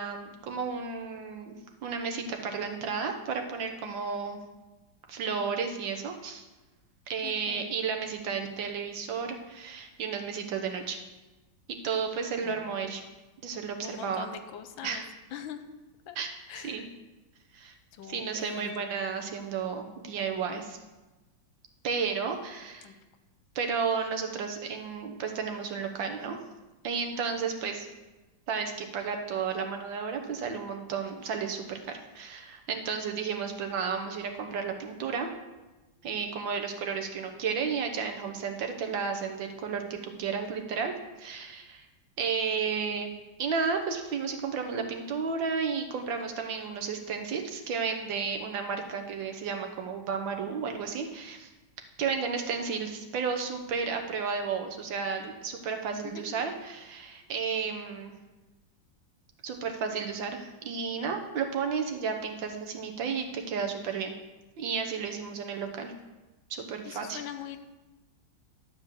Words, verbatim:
como un, una mesita para la entrada, para poner como flores y eso, eh, y la mesita del televisor y unas mesitas de noche. Y todo pues él lo armó él, yo solo lo Un montón de observaba. cosas. Sí, sí, no soy Súper. muy buena haciendo D I Ys, pero, Tampoco. pero nosotros en, pues tenemos un local, ¿no? Y entonces pues, sabes que pagar toda la mano de obra pues sale un montón, sale súper caro. Entonces dijimos, pues nada, vamos a ir a comprar la pintura, eh, como de los colores que uno quiere, y allá en Home Center te la hacen del color que tú quieras, literal. Eh, y nada, pues fuimos y compramos la pintura y compramos también unos stencils que vende una marca que se llama como Bamaru o algo así, que venden stencils, pero súper a prueba de bobos, o sea, súper fácil de usar. em, Súper fácil de usar. Y nada, lo pones y ya pintas encimita y te queda súper bien. Y así lo hicimos en el local. Súper Eso fácil. suena muy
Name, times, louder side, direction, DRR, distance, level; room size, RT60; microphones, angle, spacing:
voice 1, 0.0-1.5 1.8-4.4 5.1-6.4 7.1-11.0 11.8-13.0 13.4-14.3 14.8-15.1 16.1-16.8 17.5-17.7 18.0-20.8 21.8-22.9 23.5-26.4 26.8-27.9 28.5-35.3 36.0-41.9 42.2-43.1 43.4-51.5 52.0-58.2 59.4-64.1 64.6-65.9 66.5-67.2, right 5 dB, 75° right, 5 dB, 1.7 m, -33 dB
voice 2, 7.2-7.7 12.4-12.9 13.8-15.0 15.3-15.6 16.1-16.2 16.5-16.9 17.9-18.8 22.3-22.4 22.8-22.9 27.1-27.5 56.0-56.2 66.8-67.6, left 9 dB, 80° left, 9 dB, 1.5 m, -43 dB
11.5 x 4.2 x 7.5 m, 1.1 s
omnidirectional pair, 2.1 m